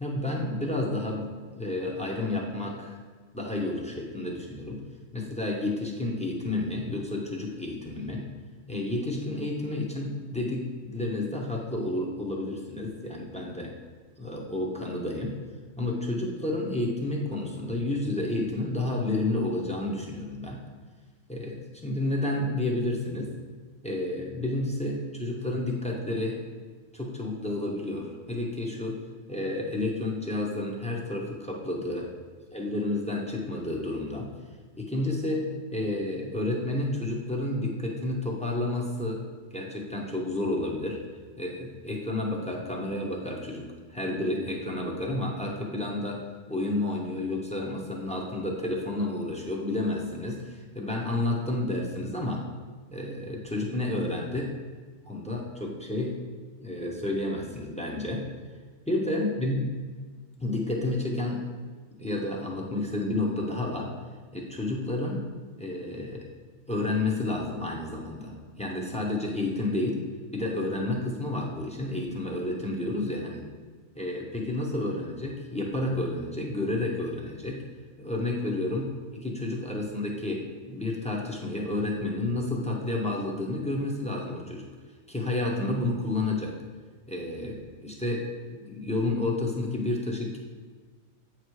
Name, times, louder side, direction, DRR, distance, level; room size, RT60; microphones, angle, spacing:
voice 1, 0.0-3.0 3.3-4.8 5.1-8.3 8.7-13.8 14.2-15.4 15.8-20.6 21.3-23.3 23.8-26.4 26.9-29.0 29.3-32.1 32.5-34.3 34.7-39.3 39.5-41.0 41.4-52.5 52.9-54.5 55.0-56.2 56.6-58.3 58.9-59.7 60.4-61.4 62.0-63.9 64.3-65.3 65.6-66.3 66.7-70.0 70.3-73.5 73.9-77.6 78.0-84.7 85.1-86.6 87.1-90.4, left 2 dB, 10° left, -1 dB, 0.4 m, -30 dB
8.1 x 3.0 x 4.6 m, 1.5 s
omnidirectional pair, 1.4 m